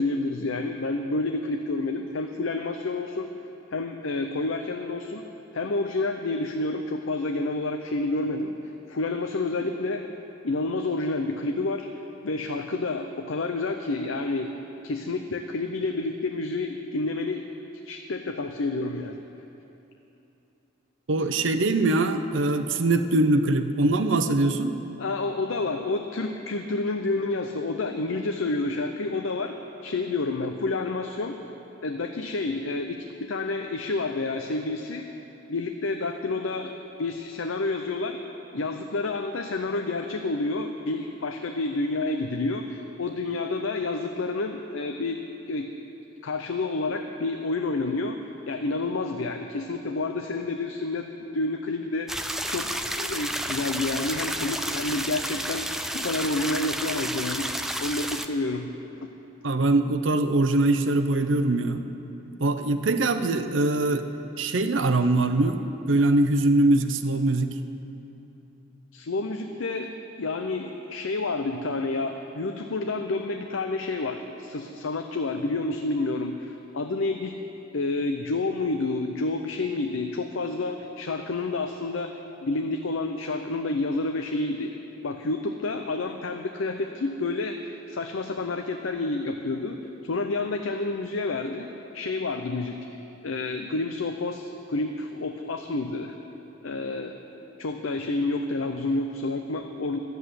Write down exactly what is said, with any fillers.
söyleyebiliriz yani. Ben böyle bir klip görmedim. Hem full animasyon olsun, hem e, koyverken olsun, hem orijinal diye düşünüyorum. Çok fazla genel olarak şeyini görmedim. Full animasyon özellikle inanılmaz orijinal bir klibi var. Ve şarkı da o kadar güzel ki yani kesinlikle klibiyle birlikte müziği dinlemeni şiddetle tavsiye ediyorum yani. O şey değil mi ya? E, sünnet düğünlü klip. Ondan mı bahsediyorsun? Aa, o, o da var. O Türk kültürünün düğününü yazdı. O da İngilizce söylüyordu şarkıyı. O da var. Şey diyorum ben. Full animasyon e, daki şey. E, iki, bir tane eşi var veya sevgilisi. Birlikte Daktilo'da bir senaryo yazıyorlar. Yazdıkları anda senaryo gerçek oluyor. Bir başka bir dünyaya gidiliyor. O dünyada da yazdıklarının e, bir e, karşılığı olarak bir oyun oynanıyor. Yani inanılmaz bir yani. Kesinlikle bu arada senin de bir sünnet düğünü klibi de çok e, güzel bir yani. Hem klip hem de gerçekten bu kadar orijinal yapılamaz yani. Onu da çok seviyorum. Abi ben o tarz orijinal işlere bayılıyorum ya. ya peki abi e, şeyle aram var mı? Böyle hani hüzünlü müzik, slow müzik. Slow müzikte yani şey vardı bir tane ya. YouTuber'dan dönme bir tane şey var. S- sanatçı var. Biliyor musun bilmiyorum. Adı neydi? Ee, Joe muydu? Joe bir şey miydi? Çok fazla şarkının da aslında bilindik olan şarkının da yazarı ve şeyiydi. Bak YouTube'da adam pembe kıyafet giyip böyle saçma sapan hareketler yapıyordu. Sonra bir anda kendini müziğe verdi. Şey vardı müzik. Ee, Glimpse of Us, Glimpse of Us mıydı? Ee, çok da şeyim yok, telaffuzum yok, kusura bakma.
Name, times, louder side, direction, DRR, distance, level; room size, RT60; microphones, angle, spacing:
voice 1, 0.0-3.3 3.7-5.3 5.5-8.5 8.9-10.0 10.4-11.9 12.2-14.5 14.8-17.4 17.8-19.2 25.0-29.5 29.8-31.4 31.8-35.1 35.5-36.7 37.0-38.2 38.5-45.2 45.5-45.7 46.2-48.2 48.5-51.1 51.3-55.7 55.9-57.5 57.8-58.7 59.0-59.1 68.9-69.9 70.2-77.4 77.7-84.8 85.0-89.8 90.0-91.7 91.9-96.1 96.6-97.1 97.6-100.0, left 3 dB, 85° left, 5 dB, 0.6 m, -29 dB
voice 2, 21.1-24.7 59.4-61.8 62.4-64.1 64.4-65.6 65.9-67.5, right 2 dB, 75° right, 9 dB, 0.7 m, -22 dB
sound 1, 52.1-58.3, right 1 dB, ahead, 0.4 m, -31 dB
12.5 x 8.1 x 9.6 m, 3.0 s
head